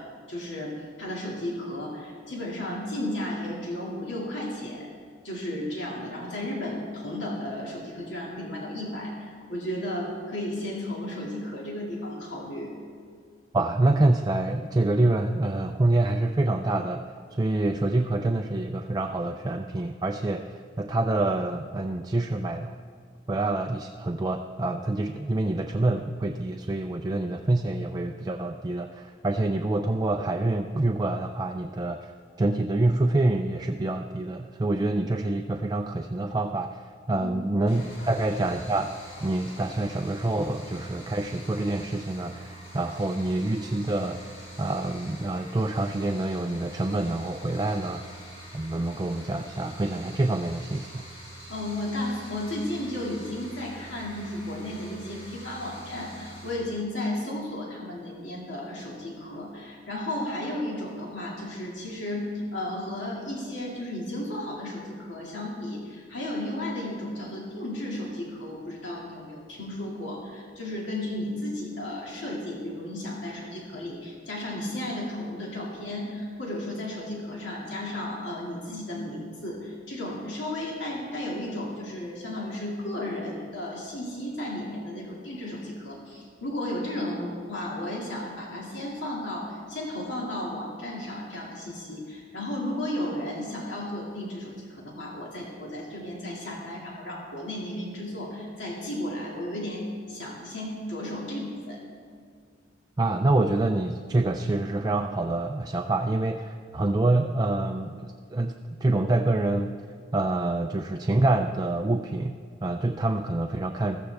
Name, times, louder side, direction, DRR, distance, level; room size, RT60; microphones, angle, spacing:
voice 1, 0.0-4.9 5.2-12.7 37.2-37.3 38.0-38.1 51.5-101.8, left 1 dB, 75° left, -3 dB, 2.3 m, -34 dB
voice 2, 13.5-22.7 23.3-32.1 32.4-38.9 39.2-44.2 44.6-48.2 48.5-51.1 103.0-109.7 110.1-114.0, right 2 dB, 20° right, 4 dB, 0.4 m, -26 dB
sound 1, 37.7-56.6, equal, 30° left, 3.7 m, -45 dB
14.5 x 14.5 x 3.5 m, 2.1 s
head